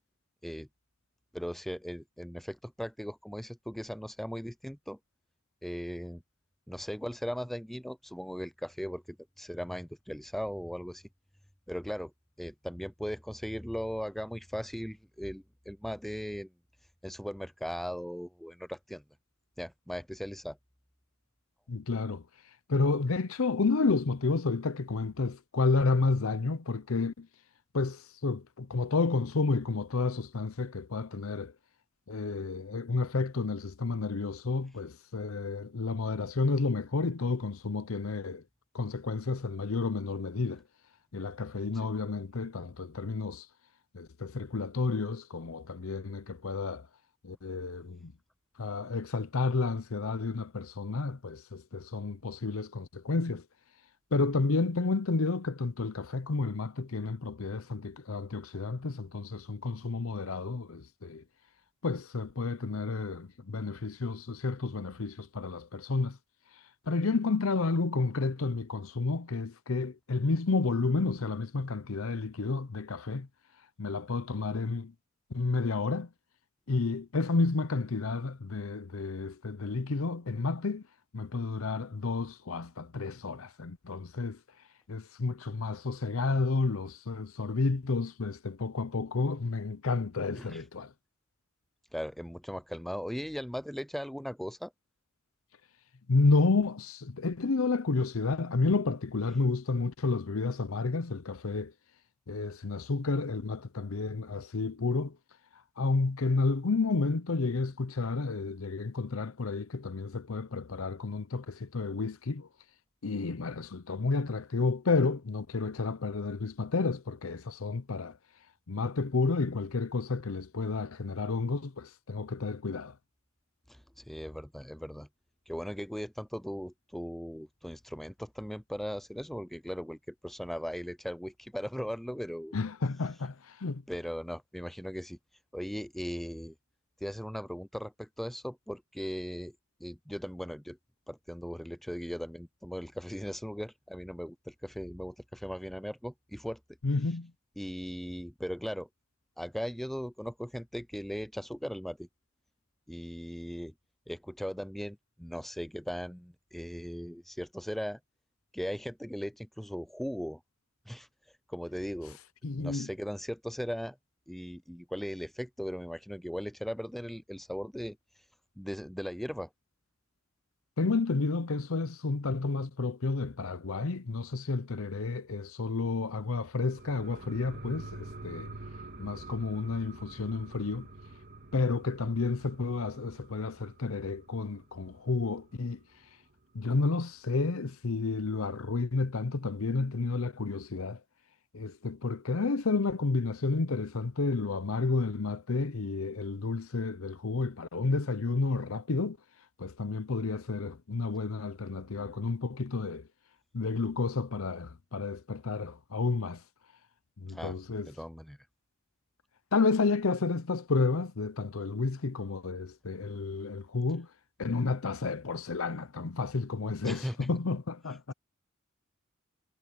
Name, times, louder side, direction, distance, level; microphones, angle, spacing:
voice 1, 1.3-5.0 5.6-6.2 6.7-11.0 11.7-12.1 12.4-16.5 17.0-19.0 19.6-20.6 90.4-90.6 91.9-94.7 123.7-125.1 125.5-132.6 133.9-135.2 135.5-136.5 137.0-139.6 139.8-140.8 141.1-146.6 147.6-148.9 149.4-152.1 152.9-153.7 154.1-158.0 158.5-160.4 160.9-161.1 161.5-162.2 162.6-164.0 164.3-168.0 168.6-169.5 207.3-207.6 207.8-208.4 216.8-217.3, equal, ahead, 0.4 m, -38 dB
voice 2, 21.7-22.2 22.7-27.3 27.7-31.5 32.1-38.4 38.7-40.6 41.1-43.5 43.9-46.9 47.2-48.1 48.6-53.4 54.1-61.2 61.8-66.2 66.5-73.3 73.8-74.9 75.3-76.1 76.7-80.8 81.1-84.4 84.9-90.9 96.1-101.7 102.3-105.2 105.8-112.5 113.0-118.2 118.7-123.0 132.5-133.8 146.8-147.3 162.4-162.9 170.8-178.5 179.0-180.9 181.5-185.8 186.5-191.0 191.5-199.2 199.6-203.1 203.5-206.4 207.2-207.9 209.5-214.1 214.4-218.1, left 3 dB, 75° left, 0.7 m, -31 dB
sound 1, 176.6-185.7 186.0-186.1, right 2 dB, 50° right, 2.7 m, -47 dB
head